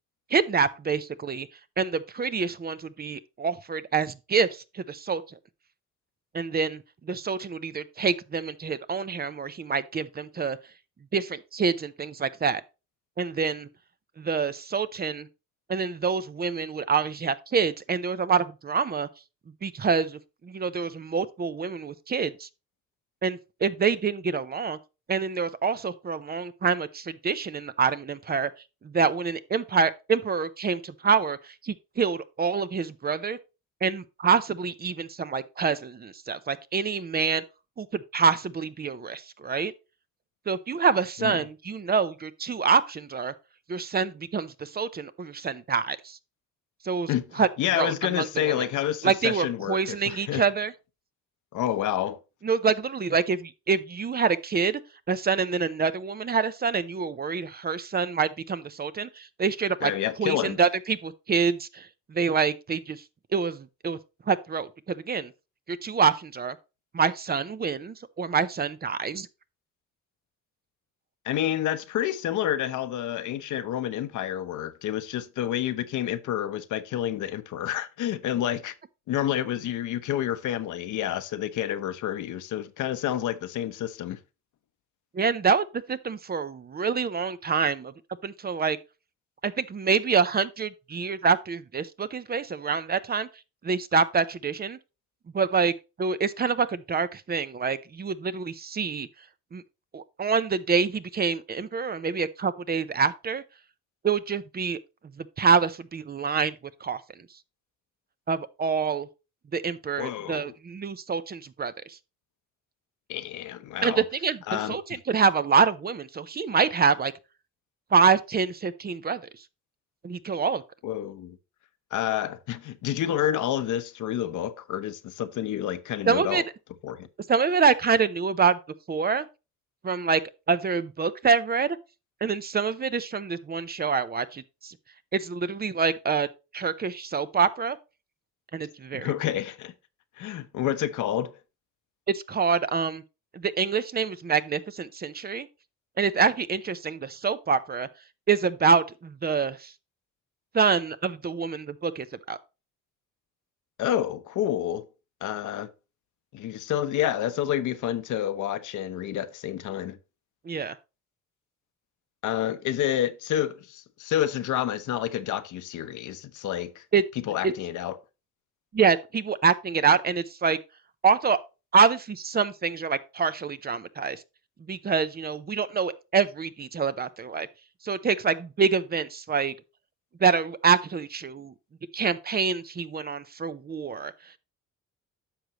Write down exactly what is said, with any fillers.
kidnapped basically, and the prettiest ones would be offered as gifts to the sultan. And then the sultan would either take them into his own harem or he might give them to different kids and things like that. And then the sultan, and then those women would obviously have kids. And there was a lot of drama because, you know, there was multiple women with kids. And if they didn't get along, and then there was also for a long time a tradition in the Ottoman Empire that when an empire emperor came to power, he killed all of his brothers and possibly even some like cousins and stuff, like any man who could possibly be a risk, right? So if you have a Mm. son, you know your two options are your son becomes the sultan or your son dies. So it was Yeah, I was cutthroat gonna among the say, like, women. how does Like they were succession work? poisoning each other. Oh wow. No, like literally, like if if you had a kid, a son, and then another woman had a son, and you were worried her son might become the sultan, they straight up Oh like yeah, kill poisoned him. other people's kids. They like they just it was it was cutthroat because again, your two options are my son wins or my son dies. I mean, that's pretty similar to how the ancient Roman Empire worked. It was just the way you became emperor was by killing the emperor. And like normally it was you you kill your family, yeah, so they can't overthrow you. So it kind of sounds like the same system. And that was the system for a really long time, up, up until like I think maybe a hundred years after this book is based, around that time, they stopped that tradition. But like, it wa- it's kind of like a dark thing. Like you would literally see m- on the day he became emperor, or maybe a couple days after, it would just be the palace would be lined with coffins of all the emperor, the Whoa. new sultan's brothers. Damn, And the wow. thing is, the Um, sultan could have a lot of women, so he might have like five, ten, fifteen brothers, and he'd kill all of them. whoa. Uh, did you learn all of this through the book, or is this something you like kind of Some knew of it, about beforehand? some of it I kind of knew about before from like other books I've read, and then some of it is from this one show I watch. It's it's literally like a Turkish soap opera, and it's very Okay. funny. What's it called? It's called um the English name is Magnificent Century, and it's actually interesting. The soap opera is about the son of the woman the book is about. Oh, cool. Uh, you just sounds yeah, that sounds like it'd be fun to watch and read at the same time. Yeah. Um, is it so so it's a drama, it's not like a docu-series. It's like It's people acting it's it out. yeah, people acting it out, and it's like also obviously some things are like partially dramatized because you know we don't know every detail about their life. So it takes like big events like that are actually true, the campaigns he went on for war,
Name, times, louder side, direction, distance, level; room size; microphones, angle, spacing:
voice 1, 0.3-1.5 1.8-5.2 6.3-10.6 11.1-12.6 13.2-13.7 14.2-15.3 15.7-19.1 19.6-22.5 23.2-24.8 25.1-28.5 28.8-33.4 33.8-37.4 37.8-39.7 40.5-43.3 43.7-46.2 46.8-47.1 47.4-47.5 47.7-48.5 49.0-50.7 52.4-54.8 55.1-59.9 60.2-63.0 63.3-64.0 64.3-65.3 65.7-66.6 66.9-69.3 85.1-87.9 88.2-88.8 89.4-93.3 93.6-94.8 95.3-95.7 96.0-99.1 99.5-99.6 99.9-103.4 104.0-104.8 105.2-106.5 106.8-107.0 108.3-109.1 109.5-112.0 113.8-114.8 115.1-117.1 117.9-119.2 120.0-120.6 126.1-126.4 127.3-128.6 128.9-129.3 129.8-130.2 130.5-131.8 132.2-134.7 135.1-136.3 136.5-137.8 138.5-139.1 142.1-143.0 143.3-145.5 146.0-147.9 148.3-149.7 150.5-152.4 160.4-160.8 166.9-167.0 167.4-167.5 168.7-170.6 171.0-171.4 171.7-174.2 174.7-177.5 177.8-179.5 180.2-181.5 181.9-184.1, right 5 dB, 30° right, 0.6 m, -26 dB
voice 2, 47.1-50.4 51.5-52.2 59.8-60.6 71.2-78.7 79.1-84.2 110.0-110.5 113.1-114.0 114.5-115.0 120.8-121.4 121.9-126.4 126.8-127.1 138.9-139.7 140.2-141.3 153.8-154.9 155.2-155.7 156.3-160.0 162.2-166.8 167.3-167.9, left 11 dB, 80° left, 0.9 m, -29 dB
10.0 x 6.4 x 3.0 m
cardioid pair, 90°, 30 cm